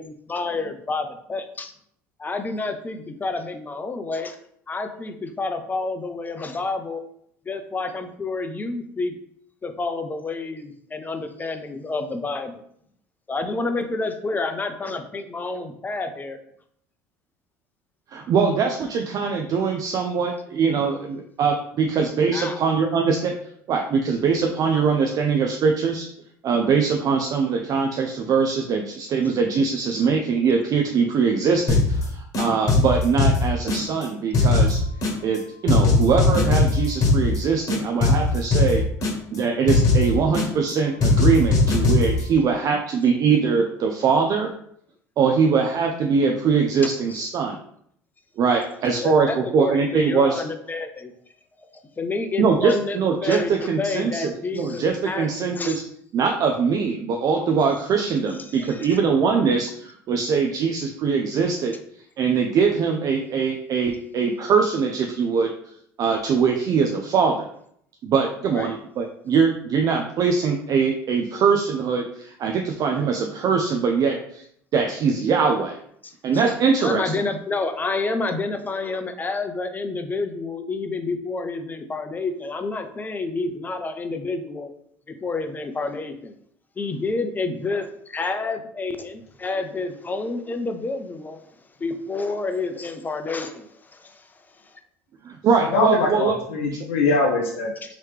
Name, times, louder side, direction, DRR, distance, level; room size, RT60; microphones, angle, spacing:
voice 1, 0.0-1.7 2.2-4.4 4.7-7.0 7.5-9.1 9.6-12.6 13.3-16.4 22.3-22.6 46.8-47.3 48.9-51.1 51.6-51.7 52.0-55.8 58.5-59.0 68.4-68.7 76.0-76.4 76.8-84.7 85.1-86.3 86.8-91.4 91.8-94.3 94.6-94.8, left 3 dB, 20° left, 7 dB, 0.5 m, -29 dB
voice 2, 18.1-23.3 23.7-26.1 26.4-34.8 35.2-38.8 39.3-44.5 45.2-47.6 48.4-50.4 52.4-55.8 56.1-61.7 62.2-65.5 66.0-67.5 68.0-74.4 74.7-75.8 76.2-77.1 95.3-96.4, right 5 dB, 50° right, 2 dB, 0.5 m, -22 dB
sound 1, 31.7-32.0 32.3-34.0 34.3-35.4 35.7-37.4 37.7-39.4 39.7-40.7 41.0-42.2, left 3 dB, 45° left, 1.1 m, -20 dB
voice 3, 95.7-97.7, left 3 dB, 75° left, -2 dB, 0.6 m, -22 dB
3.1 x 3.0 x 3.3 m, 0.67 s
hypercardioid pair, 75°, 8 cm